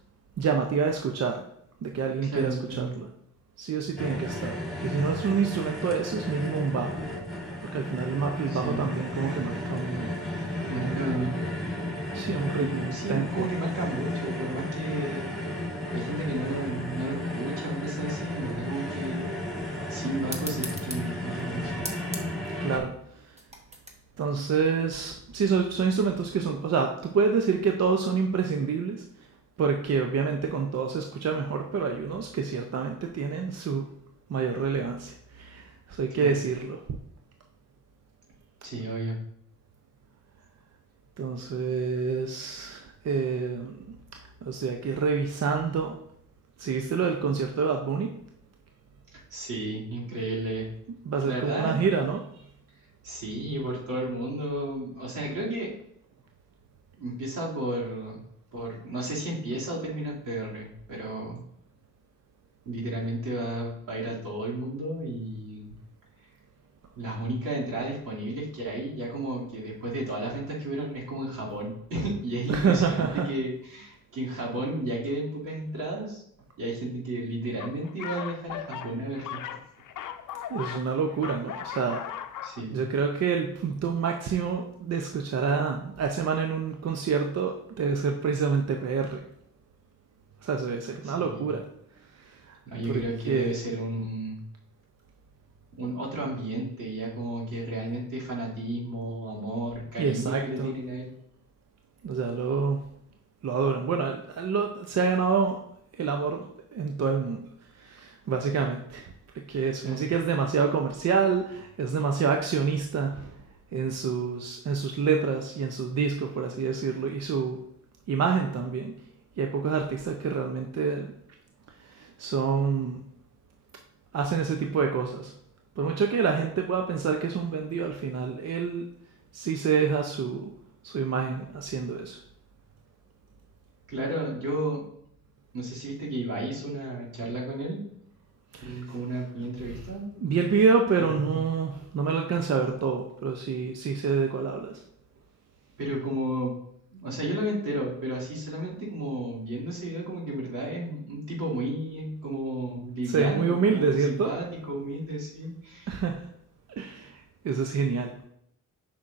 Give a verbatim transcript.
llamativa de escuchar, de que alguien quiera Claro. escucharla. Sí o sí tiene que estar. Y si no es un instrumento de esos, mínimo un bajo. Porque al final el, ma- el bajo también como que marca un, Marca, sí, un ritmo, un sí, como tempo. que marca mucho, por más que hay gente que no, no lo escucha, cosas así, en verdad como que sin bajo se escucha mucho. Claro. Entonces, sí, son, son instrumentos que son, o sea, tú puedes decir que todos son imprescindibles, porque obviamente con todos se escucha mejor, pero hay unos que ciertamente tienen su mayor relevancia. Eso hay que Claro. decirlo. Sí, obvio. Entonces, eh, o sea, aquí revisando, ¿sí viste lo del concierto de Bad Bunny? Sí, increíble. Va a ser como una ¿Verdad? gira, ¿no? Sí, por todo el mundo. O sea, creo que empieza por, por, no sé si empieza o termina en P R, pero literalmente va, va a ir a todo el mundo y las únicas entradas disponibles que hay, ya como que después de todas las ventas que hubieron, es como en Japón. Y es impresionante que, que en Japón ya queden pocas entradas y hay gente que literalmente va a viajar a Japón a verlo. Es una locura, ¿no? O sea, Sí, yo creo que el punto máximo de escuchar a, a ese man en un concierto debe ser precisamente P R. O sea, eso debe ser una sí. locura. No, yo creo que debe Porque, ser un, un otro ambiente, ya como que realmente fanatismo, amor, y cariño que le exacto, tienen a él. o sea, lo, lo adoran. Bueno, él- él lo- se ha ganado el amor en todo el mundo, básicamente. Porque su Claro. música es demasiado comercial, es demasiado accionista en sus, en sus letras y en sus discos, por así decirlo, y su imagen también. Y hay pocos artistas que realmente son, hacen ese tipo de cosas. Por mucho que la gente pueda pensar que es un vendido, al final él sí se deja su, su imagen haciendo eso. Claro, yo no sé si viste que Ibai hizo una charla con él, un- como una, una entrevista. Vi el video, pero no, no me lo alcancé a ver todo, pero sí, sí sé de cuál hablas. Pero como, o sea, yo no me entero, pero así solamente como viendo ese video como que en verdad es un tipo muy como Se ve muy liviano, humilde, como ¿cierto? simpático, humilde, sí. Eso es genial.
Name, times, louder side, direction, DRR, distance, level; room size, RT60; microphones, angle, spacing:
voice 1, 0.4-1.4 1.8-3.1 3.6-7.0 7.6-11.1 12.1-13.5 22.6-23.4 24.2-29.3 29.6-33.9 34.3-36.8 41.2-43.9 44.4-46.0 46.6-48.2 51.1-52.5 72.5-73.3 80.5-82.1 82.7-89.2 90.4-91.7 92.1-92.6 92.9-93.6 100.0-100.7 102.0-102.8 103.4-105.6 106.0-107.4 107.7-113.4 113.7-117.6 118.1-118.9 119.4-121.1 121.8-123.0 124.1-125.3 125.8-128.9 129.3-130.5 130.8-132.2 138.5-139.0 139.7-139.9 140.2-144.8 153.1-154.3 155.9-156.3 156.8-158.1, right 5 dB, 55° right, 4 dB, 0.7 m, -27 dB
voice 2, 2.2-2.9 8.5-8.8 10.6-11.4 12.5-15.3 15.9-19.4 19.9-21.8 36.2-36.4 38.6-39.2 49.1-50.7 51.2-51.8 53.0-55.7 57.0-58.3 58.5-61.4 62.6-65.7 67.0-76.2 76.6-79.4 82.4-82.8 91.0-91.4 92.7-94.4 95.8-101.1 109.8-110.1 133.9-134.9 135.5-137.8 138.6-140.1 141.2-141.4 145.8-146.5 146.9-155.9, right 1 dB, 80° right, -5 dB, 2.6 m, -33 dB
sound 1, 4.0-22.8, left 1 dB, ahead, 2.7 m, -34 dB
sound 2, 20.3-25.4, right 1 dB, 20° right, 1.1 m, -41 dB
sound 3, 77.6-80.9 81.1-82.6, left 10 dB, 75° left, 0.6 m, -38 dB
8.2 x 6.0 x 2.5 m, 0.71 s
cardioid pair, 85°, 32 cm